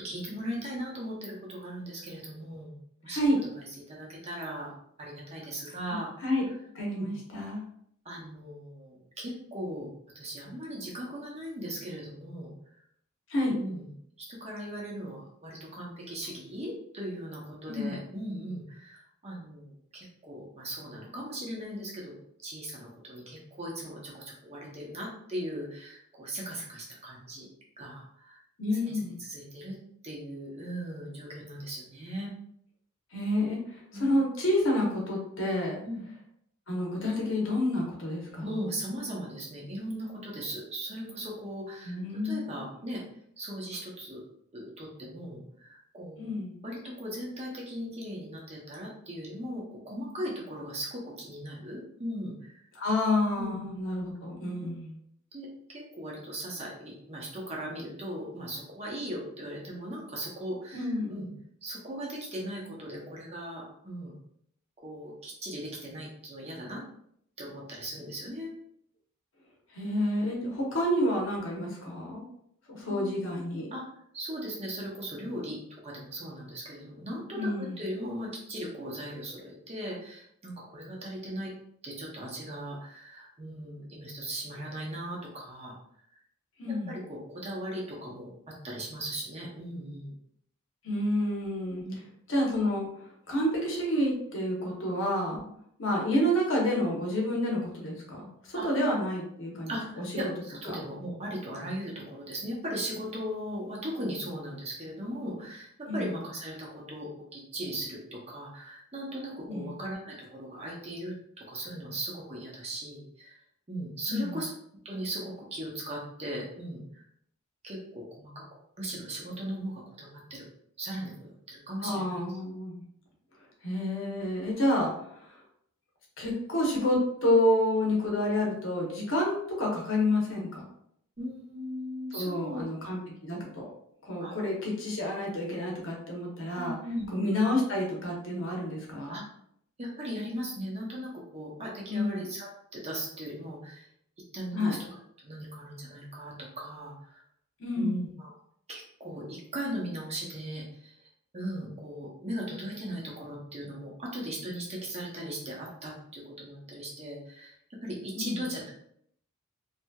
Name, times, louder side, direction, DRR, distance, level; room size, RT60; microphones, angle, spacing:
voice 1, 0.0-2.7 3.0-4.7 5.0-6.3 6.9-7.1 8.0-9.9 10.1-12.5 13.6-13.9 14.2-27.5 27.8-28.4 28.8-29.8 30.0-32.3 33.9-34.1 35.8-36.0 38.4-42.0 42.2-43.0 43.4-44.2 44.5-46.3 46.6-52.6 53.4-53.6 54.4-54.6 55.3-61.3 61.6-64.2 64.8-66.8 67.4-68.5 72.9-73.2 73.7-73.8 74.1-81.5 81.8-85.7 86.9-90.1 91.8-91.9 98.6-98.7 99.7-113.4 113.7-114.5 114.8-117.0 117.6-118.4 118.8-120.5 120.8-122.2 131.2-132.6 134.2-134.3 136.6-137.1 139.1-139.2 139.8-143.9 144.3-147.2 147.8-148.3 148.7-151.1 151.3-158.7, right 1 dB, 30° right, -3 dB, 0.7 m, -38 dB
voice 2, 3.1-3.4 6.2-6.4 6.7-7.6 13.3-13.6 17.7-18.0 28.6-29.2 33.1-35.8 36.7-38.4 41.8-42.6 46.2-46.6 52.7-54.9 60.7-61.1 69.7-72.2 72.7-73.7 77.3-77.8 86.6-87.0 90.8-91.8 92.3-92.9 93.3-95.3 95.8-98.2 98.5-100.1 100.7-100.8 105.9-106.1 109.5-109.7 114.1-114.4 121.8-122.8 123.6-124.9 126.2-130.6 132.1-133.7 134.0-136.8 137.1-139.2 141.9-142.3 144.5-144.8 147.6-148.1 158.1-158.5, left 1 dB, 65° left, -2 dB, 0.9 m, -29 dB
2.8 x 2.7 x 2.3 m, 0.69 s
head